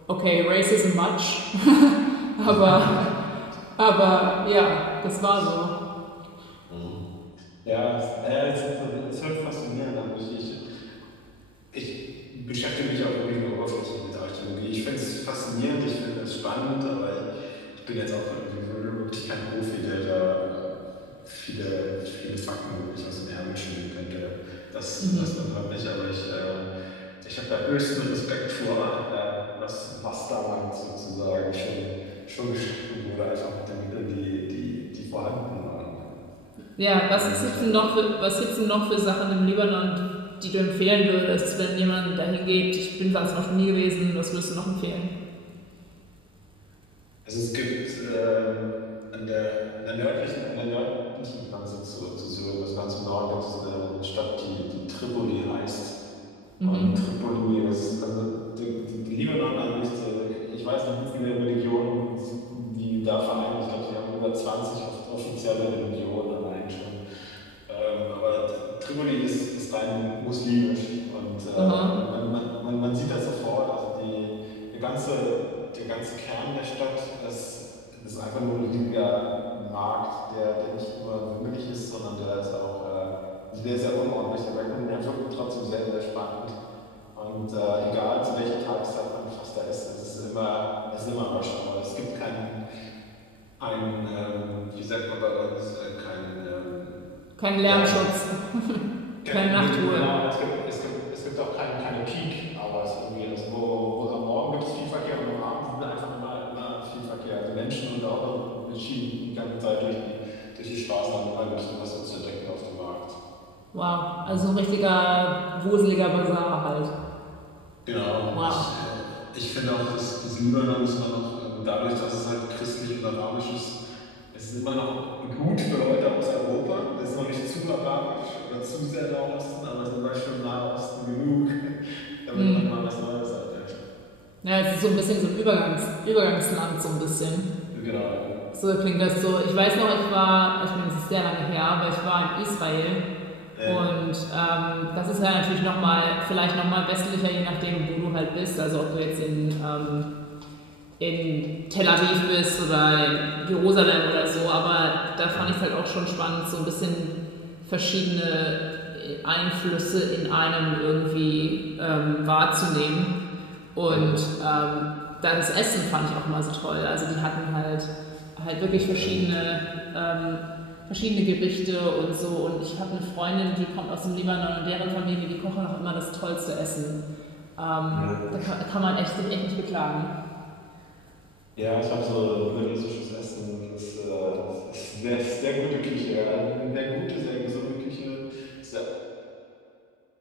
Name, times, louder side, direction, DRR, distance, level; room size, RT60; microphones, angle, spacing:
voice 1, 0.1-5.8 6.4-6.6 25.0-25.3 36.8-40.0 40.4-45.1 56.6-56.9 71.6-71.9 97.4-98.9 99.3-100.0 113.7-116.9 118.3-118.7 132.3-132.7 134.4-137.4 138.6-143.0 143.7-150.1 150.4-150.5 151.0-157.2 157.7-158.6 158.9-163.1 163.4-164.8 165.2-170.4 170.9-177.3 177.6-178.1 178.4-180.1, right 1 dB, 15° right, 0 dB, 0.9 m, -24 dB
voice 2, 2.4-2.7 5.4-5.5 6.7-7.0 7.7-10.9 11.7-20.8 21.3-36.1 37.1-37.8 47.2-48.7 49.1-50.9 51.1-55.9 56.6-67.4 67.7-75.4 75.7-77.6 77.9-83.1 83.5-86.5 87.2-90.6 90.9-92.9 93.6-96.9 97.7-97.9 99.2-113.0 114.2-114.4 117.9-124.0 124.3-133.7 137.7-138.3 143.6-143.8 155.3-155.5 163.9-164.0 168.7-169.1 177.9-178.5 181.6-188.8, left 2 dB, 70° left, -3 dB, 2.3 m, -29 dB
6.9 x 5.9 x 7.4 m, 2.5 s
cardioid pair, 90°, 30 cm